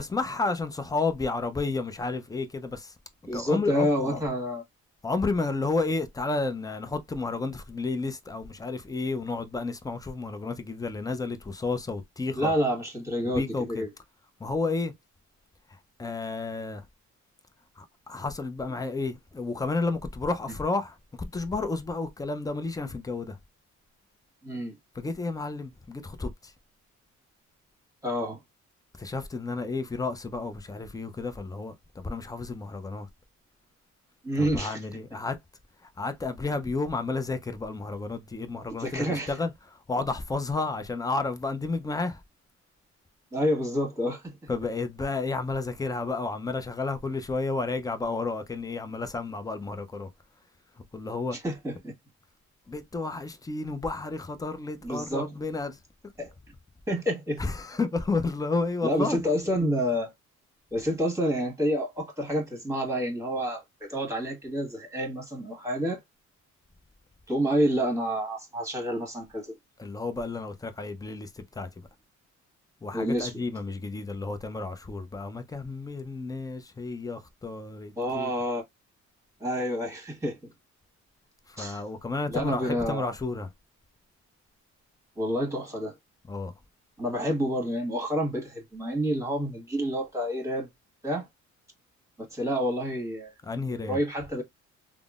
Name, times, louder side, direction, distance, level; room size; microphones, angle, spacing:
voice 1, 0.0-2.9 3.3-4.2 5.0-12.5 13.2-13.8 14.4-14.9 15.7-16.8 17.8-23.4 24.9-26.5 29.0-33.1 34.4-35.4 35.8-42.2 44.5-50.1 50.8-51.4 52.7-55.8 57.4-59.2 69.8-71.9 72.8-78.3 81.5-83.5 86.3-86.5 93.4-94.0, left 3 dB, 10° left, 0.5 m, -31 dB
voice 2, 3.3-4.6 12.4-13.9 24.4-24.7 28.0-28.4 34.2-34.8 38.8-39.3 43.3-44.5 51.3-51.9 54.8-55.3 56.2-56.3 56.9-57.5 58.8-60.1 60.7-66.0 67.3-69.6 72.9-73.4 78.0-78.6 79.4-80.4 81.6-81.8 82.3-83.1 85.2-86.0 87.0-90.7 91.0-91.3 92.3-93.3 93.8-94.4, equal, 10° right, 1.4 m, -28 dB
3.5 x 2.0 x 2.4 m
cardioid pair, 90°, 30 cm